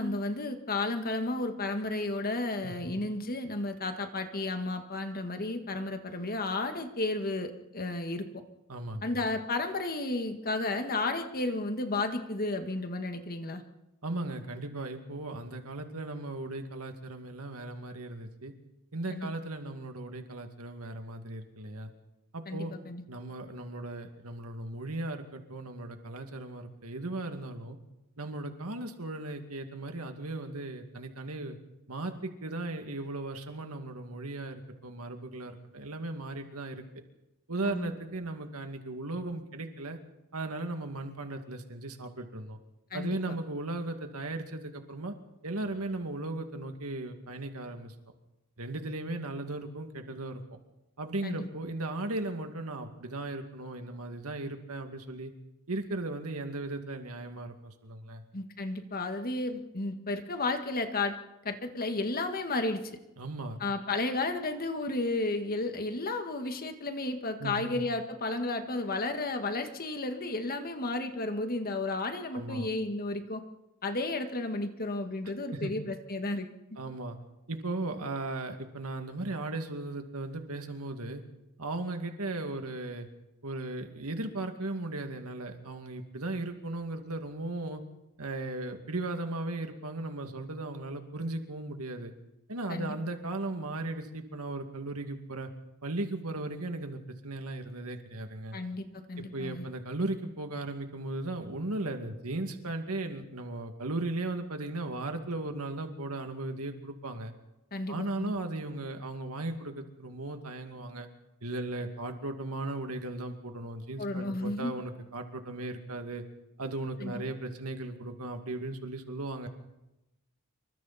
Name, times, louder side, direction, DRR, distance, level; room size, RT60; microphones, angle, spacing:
voice 1, 0.0-8.3 9.0-13.6 19.1-19.3 22.5-23.0 37.6-37.9 42.9-43.3 51.2-51.5 58.3-61.2 61.5-62.8 63.6-73.4 73.8-76.5 92.7-93.0 98.5-99.7 107.7-108.3 114.0-114.7 117.0-117.2, left 2 dB, 40° left, 6 dB, 1.8 m, -33 dB
voice 2, 2.6-3.0 8.7-9.3 14.0-18.5 18.9-21.9 22.3-22.7 23.1-27.8 28.2-31.6 31.9-36.8 37.5-40.0 40.3-42.6 42.9-45.1 45.4-47.9 48.6-50.4 51.0-55.3 55.7-58.2 63.2-63.6 67.4-67.8 72.3-72.7 75.5-75.7 76.8-77.2 77.5-81.2 81.6-83.1 83.4-87.8 88.2-92.1 92.5-95.5 95.8-98.6 99.3-107.3 107.9-111.1 111.4-116.2 116.6-119.5, right 2 dB, 75° right, 5 dB, 2.3 m, -37 dB
27.0 x 24.0 x 4.3 m, 0.94 s
head